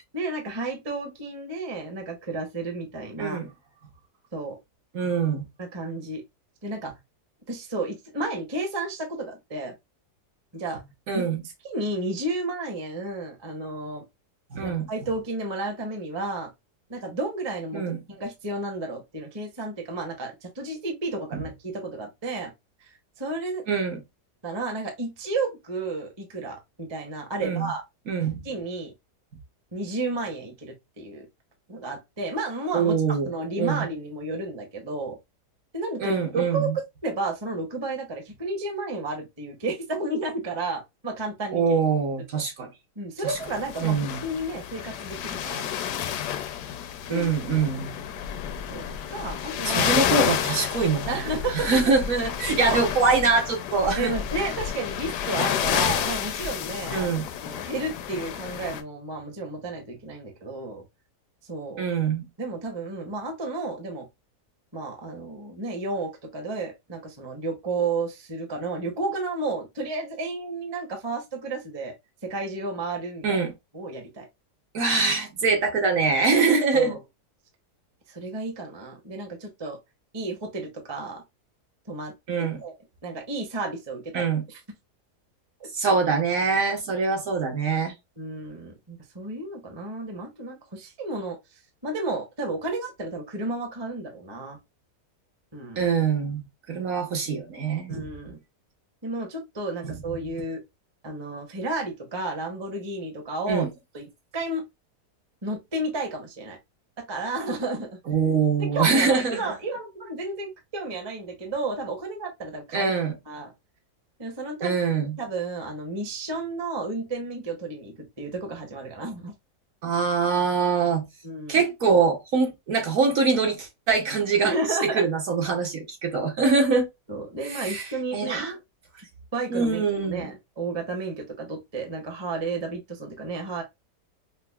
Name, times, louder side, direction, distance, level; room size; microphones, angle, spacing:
voice 1, 0.1-3.4 4.3-4.6 5.6-6.2 6.6-6.9 7.5-9.7 10.5-10.8 11.1-11.3 11.6-14.0 14.6-16.5 16.9-22.5 22.8-22.9 23.2-23.6 24.4-27.8 28.4-28.9 29.7-31.3 31.7-35.2 35.7-36.7 37.0-41.6 43.0-46.1 47.1-47.3 48.7-49.9 51.0-51.8 52.6-52.8 54.0-57.1 57.4-60.8 61.5-61.9 62.4-64.1 64.7-71.9 72.2-73.4 73.7-74.3 76.7-77.0 78.1-79.8 80.1-81.2 81.9-82.1 82.4-82.7 83.0-84.6 88.2-91.4 91.8-94.6 95.5-95.8 97.9-98.4 99.0-100.6 101.0-103.7 103.9-104.1 104.3-104.6 105.4-106.6 107.0-108.0 108.6-112.9 113.3-113.5 114.2-114.8 115.2-119.3 121.2-121.6 124.4-125.1 127.1-128.4 129.3-133.6, right 2 dB, 25° right, 0.6 m, -32 dB
voice 2, 3.2-3.5 4.9-5.4 11.1-11.4 14.5-14.9 17.7-18.0 21.3-21.4 23.7-24.0 27.4-27.7 28.1-28.4 32.7-33.3 33.6-33.9 36.0-36.8 41.5-42.7 43.8-44.2 47.1-47.9 49.8-51.1 51.5-54.1 56.9-57.3 61.8-62.3 73.2-73.5 74.7-77.0 82.3-82.6 84.1-84.4 85.7-87.9 95.8-98.1 99.8-99.9 103.5-103.7 108.1-109.5 112.7-113.1 114.6-115.2 119.8-121.0 121.5-124.5 124.9-126.9 127.4-128.5 129.5-130.3, right 5 dB, 60° right, 1.1 m, -24 dB
sound 1, 43.3-58.8, left 9 dB, 80° left, 1.1 m, -30 dB
5.6 x 2.1 x 2.2 m
omnidirectional pair, 1.7 m